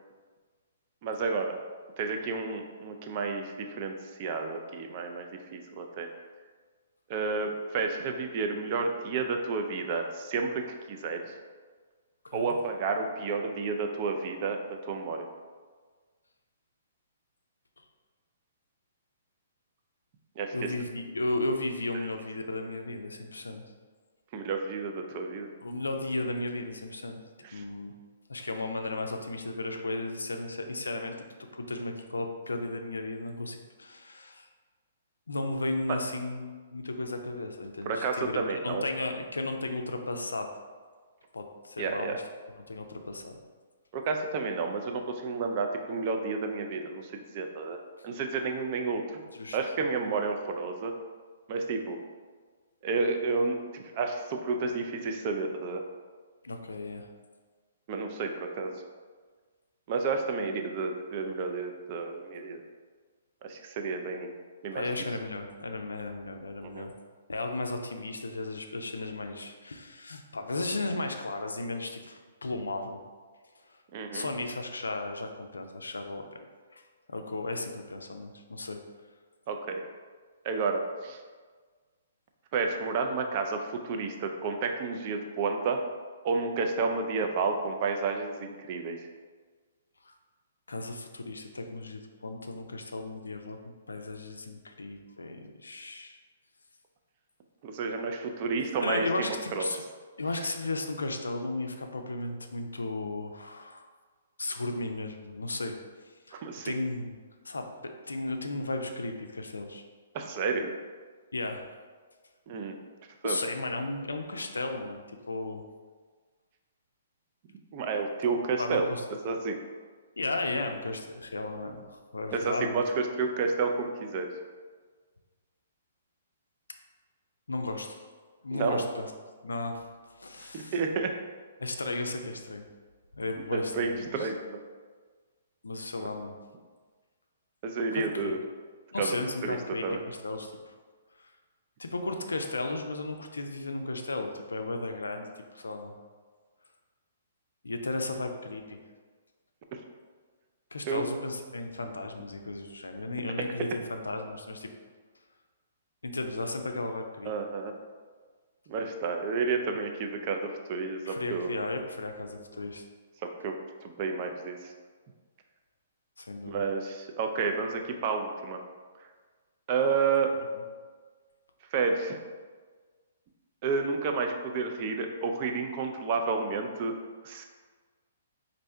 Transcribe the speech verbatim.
Mas agora, tens aqui um, um aqui mais diferenciado, aqui, mais, mais difícil até. Uh, preferes reviver o melhor dia da tua vida sempre que quiseres ou apagar o pior dia da tua vida da tua memória? Acho que eu, vivi, eu, eu vivi a melhor vida da minha vida, cem por cento. A melhor vida da tua vida? O melhor dia da minha vida, cem por cento. Tipo, acho que é uma maneira mais otimista de ver as coisas e, sinceramente, tu perguntas-me aqui qual é o pior dia da minha vida, não consigo. Não me vem Mas, assim muita coisa à cabeça. Por acaso eu também não. Tenho, que eu não tenho ultrapassado. Pode ser yeah, yeah. Não tenho ultrapassado. Por acaso eu também não, mas eu não consigo me lembrar tipo, do melhor dia da minha vida. Não sei dizer nada. Não sei dizer nem, nem outro. Justo. Acho que a minha memória é horrorosa, mas tipo, eu, eu tipo, acho que são perguntas difíceis de saber, tá? Ok, yeah. Mas não sei por acaso. Mas eu acho que também iria ver o melhor dia da minha vida. Acho que seria bem, bem mais difícil. Era melhor, era melhor, era melhor. É algo mais otimista, às vezes as cenas mais. Pá, mas as cenas mais claras e menos tipo, pelo mal. Uhum. Só nisso acho que já, já compensa, acho que já vale a pena. É o que eu, essa é a compensação, mas não sei. Ok. Agora, preferes morar numa casa futurista com tecnologia de ponta ou num castelo medieval com paisagens incríveis? Casa futurista e tecnologia de ponta ou num castelo medieval com paisagens incríveis? Ou seja, mais futurista ou mais tipo de troço? Eu acho que se vivesse num castelo não ia ficar propriamente muito seguro de mim mesmo, não sei. Como assim? Tenho, sabe, tenho, eu tenho vários creepy de castelos. A sério? Yeah. Hum, não sei, mano, é um, é um castelo, tipo... É o teu castelo, pensa assim. Yeah, yeah, um castelo, real. Pensa assim, podes construir o castelo como quiseres. Não gosto. Não, não gosto. Não. É estranho, eu sei que é estranho. É, é bem estranho. Mas sei lá. Mas eu iria de, de casa de futurista também. Tipo, eu curto de castelos, mas eu não curtia de viver num castelo. Tipo, é bem da grande, tipo, sei lá. Ia ter essa vibe creepy. Castelos eu... pensam em fantasmas e coisas do género. Eu nem acredito em fantasmas, mas tipo. Entendes? Dá sempre aquela vibe creepy. Ah, ah. Mas está, eu iria também aqui de casa futurista. Só porque eu prefiro a casa futurista. Só porque eu curto bem mais disso. Sim. Mas, ok, vamos aqui para a última. Uh, preferes uh, nunca mais poder rir ou rir incontrolavelmente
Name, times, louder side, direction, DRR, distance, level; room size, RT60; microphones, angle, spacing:
voice 1, 1.0-1.5 2.0-6.1 7.1-11.4 12.3-15.3 20.4-20.6 24.3-25.5 27.4-27.7 35.9-36.0 37.9-38.9 41.8-42.2 43.9-47.8 48.0-49.2 49.5-50.9 51.5-52.0 52.8-55.8 57.9-58.7 59.9-62.6 63.4-64.3 64.6-64.8 66.6-66.8 73.9-74.3 79.5-79.8 80.4-81.2 82.5-85.8 86.2-89.1 97.6-99.7 106.4-106.7 110.1-110.7 112.5-112.8 113.2-113.4 117.7-118.9 119.2-119.6 122.3-124.4 128.5-128.8 130.4-131.1 133.5-134.6 136.0-136.1 137.6-138.4 139.0-139.2 139.4-139.6 139.8-140.0 150.9-151.0 157.3-157.7 158.7-161.6 163.2-164.7 166.4-168.6 169.7-170.3 171.7-172.2 173.6-176.9 177.2-177.4, right 4 dB, 35° right, 4 dB, 0.4 m, -31 dB
voice 2, 12.2-12.6 20.5-23.6 25.6-27.2 27.5-27.9 28.3-31.2 31.5-34.5 35.3-40.5 41.3-42.2 42.5-43.4 49.3-49.6 56.4-57.1 64.7-66.9 67.3-73.0 74.1-76.2 76.7-76.8 77.1-78.8 90.0-90.1 90.7-96.2 98.8-99.8 100.2-103.9 104.4-105.7 106.3-107.2 107.4-109.8 111.3-111.7 113.2-115.6 118.6-119.0 120.2-122.8 127.5-128.0 128.4-129.1 129.4-129.8 130.2-130.8 131.6-132.6 133.1-134.3 135.6-136.3 137.9-138.3 138.9-140.7 141.2-141.3 141.8-145.9 147.6-148.8 150.7-154.7 156.0-157.3 161.1-162.8 166.2-166.6, left 2 dB, 75° left, 5 dB, 0.4 m, -35 dB
4.3 x 2.6 x 3.2 m, 1.5 s
figure-of-eight pair, 120°, 0 cm